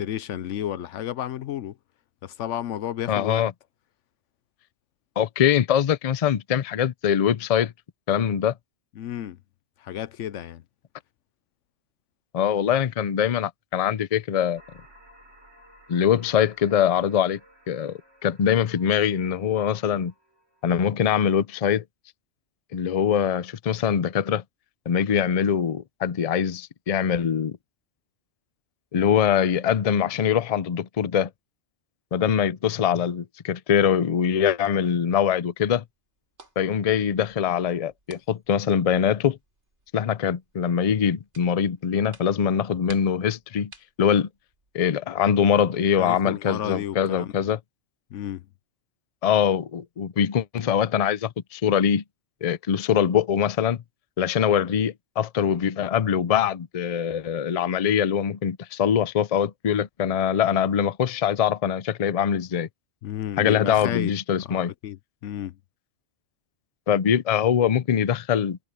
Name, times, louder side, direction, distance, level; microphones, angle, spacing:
voice 1, 0.0-1.8 2.2-3.4 9.0-9.4 9.8-10.6 19.9-20.0 45.3-45.4 46.0-47.5 48.1-48.4 63.0-64.1 64.4-65.6, left 11 dB, 90° left, 1.0 m, -32 dB
voice 2, 3.1-3.5 5.2-7.7 8.1-8.5 12.3-14.6 15.9-17.4 17.7-20.1 20.6-21.8 22.7-24.4 24.9-27.6 28.9-31.3 32.1-35.8 36.6-39.4 39.9-43.7 44.0-44.3 44.7-47.6 49.2-52.0 52.4-53.8 54.2-62.7 63.4-64.7 66.9-68.6, left 8 dB, 45° left, 0.5 m, -23 dB
sound 1, 14.6-21.1, equal, 90° right, 6.0 m, -56 dB
sound 2, 34.2-45.5, right 2 dB, 70° right, 4.8 m, -56 dB
omnidirectional pair, 1.2 m